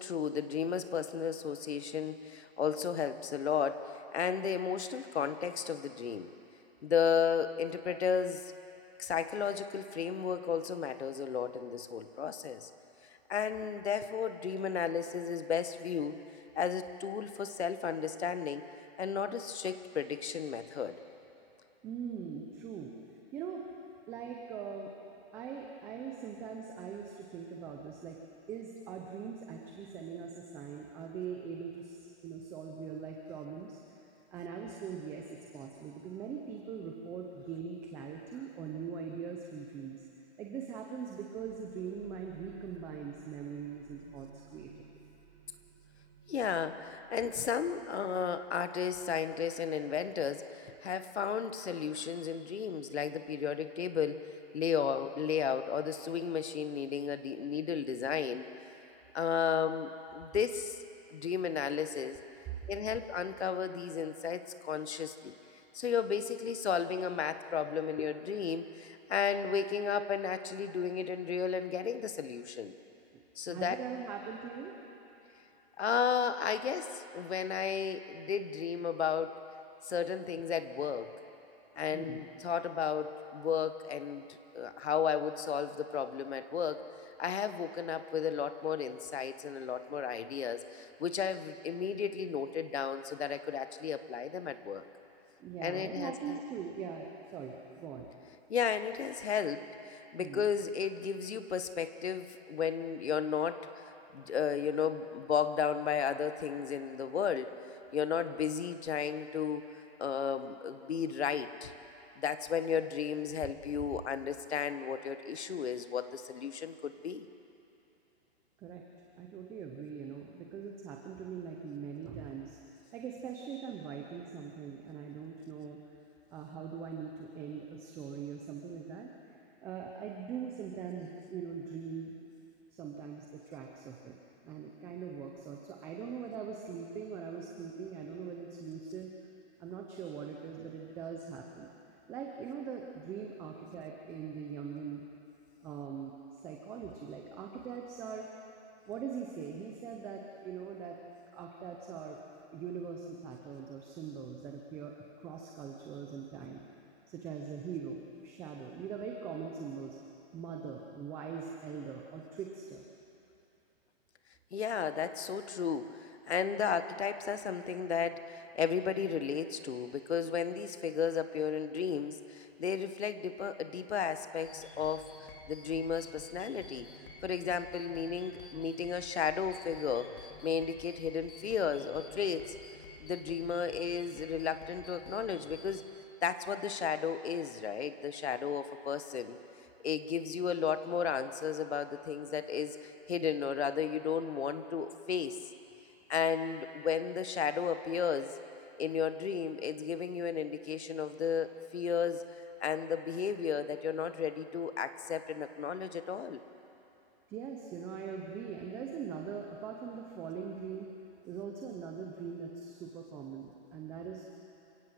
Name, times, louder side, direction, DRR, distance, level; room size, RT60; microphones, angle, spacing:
voice 1, 0.0-6.3 6.8-8.5 9.0-12.7 13.1-16.2 16.5-18.7 19.0-21.0 46.3-58.4 59.1-60.8 61.1-62.2 62.7-65.3 65.7-72.7 73.3-73.8 75.8-79.4 79.8-81.1 81.7-84.3 84.5-94.8 95.6-96.4 98.5-107.5 107.9-109.6 110.0-111.7 112.2-117.3 164.5-176.9 177.2-180.1 180.4-182.5 183.0-185.8 186.2-189.4 189.8-195.4 196.1-198.3 198.8-202.2 202.6-206.4, left 7 dB, 80° left, 11 dB, 1.6 m, -34 dB
voice 2, 21.8-23.7 24.1-24.9 25.3-28.2 28.5-34.0 34.3-40.0 40.4-44.8 73.1-73.2 73.5-74.7 81.9-82.2 95.4-98.1 100.2-100.4 118.6-118.8 119.2-122.6 122.9-125.8 126.3-129.1 129.6-132.2 132.7-134.1 134.4-139.1 139.6-141.7 142.1-145.0 145.6-148.3 148.9-151.0 151.3-152.2 152.5-156.6 157.1-160.0 160.3-162.9 207.3-210.9 211.3-214.3, right 6 dB, 5° right, 1 dB, 0.6 m, -42 dB
sound 1, 41.4-52.7, right 7 dB, 40° right, 4.6 m, -60 dB
sound 2, 174.4-185.8, left 3 dB, 55° left, 3.3 m, -51 dB
27.5 x 16.5 x 7.9 m, 2.9 s
hypercardioid pair, 165°, 33 cm